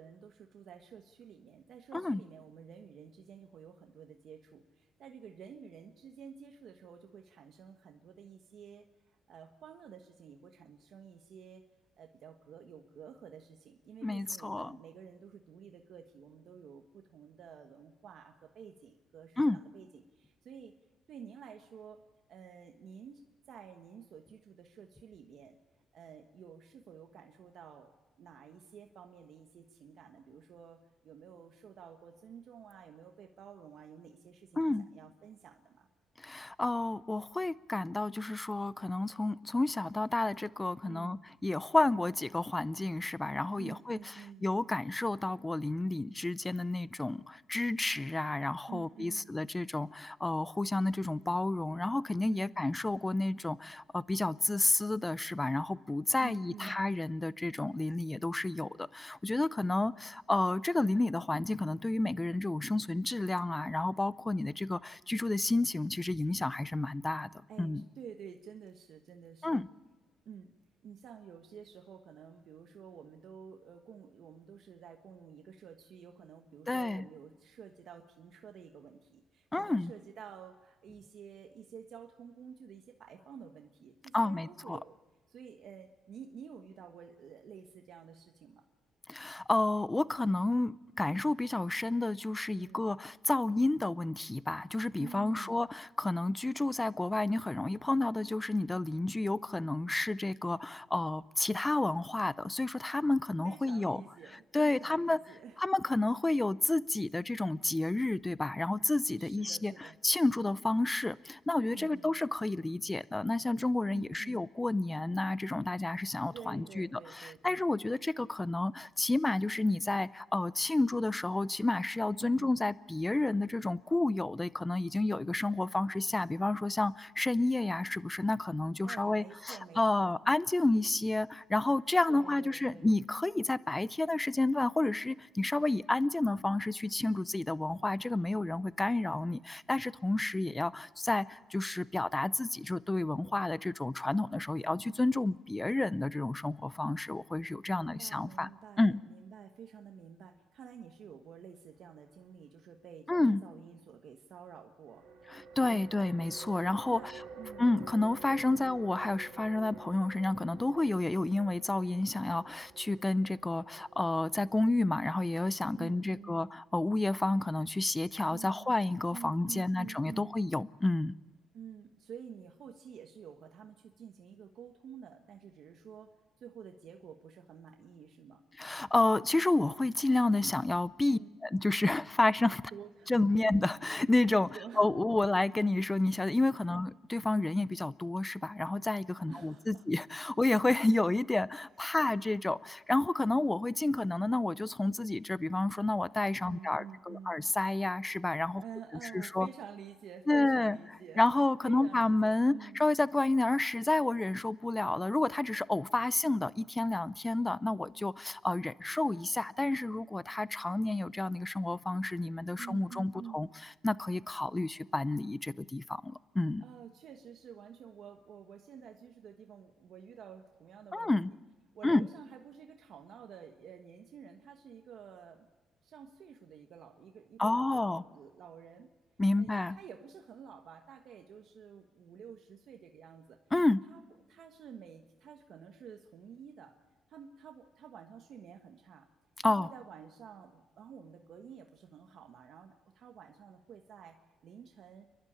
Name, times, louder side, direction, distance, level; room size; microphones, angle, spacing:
voice 1, 0.0-8.8 9.3-11.7 12.0-20.7 21.1-22.0 22.3-25.6 25.9-27.9 28.2-35.9 40.8-41.2 43.6-44.5 48.7-49.3 52.3-52.6 56.2-56.8 67.5-69.7 70.2-70.5 70.8-85.0 85.3-88.6 92.6-92.9 95.0-95.6 103.4-105.6 109.2-110.0 111.7-112.1 113.9-114.5 116.3-117.6 122.2-122.5 128.8-130.2 132.1-132.9 147.6-155.0 155.7-155.9 156.9-157.7 158.5-158.7 165.7-166.5 168.3-168.8 169.1-170.4 171.5-178.4 181.1-181.3 182.7-183.6 184.5-185.1 186.7-186.9 189.3-189.9 196.4-197.5 198.6-202.8 212.6-213.5 216.6-221.1 221.7-225.5 225.8-228.9 229.4-233.4 233.9-234.0 234.3-236.8 237.1-239.1 239.5-244.2 244.4-245.1, right 7 dB, 70° right, 1.3 m, -50 dB
voice 2, 14.0-14.8 19.4-19.6 34.6-34.9 36.2-44.0 44.4-67.3 67.6-67.9 69.4-69.7 76.7-77.0 79.5-79.9 84.1-84.8 89.1-104.0 104.5-105.2 105.6-148.5 148.8-149.0 153.1-153.4 155.3-157.0 157.6-171.2 178.6-182.6 183.1-198.6 199.1-199.5 200.3-200.8 201.2-213.5 213.8-216.6 220.9-221.3 221.8-222.1 227.4-228.0 229.2-229.8 233.5-233.8 239.4-239.7, left 2 dB, 15° left, 0.6 m, -30 dB
sound 1, 154.8-166.2, right 5 dB, 85° right, 2.7 m, -51 dB
29.5 x 11.5 x 8.8 m
cardioid pair, 90°, 0 cm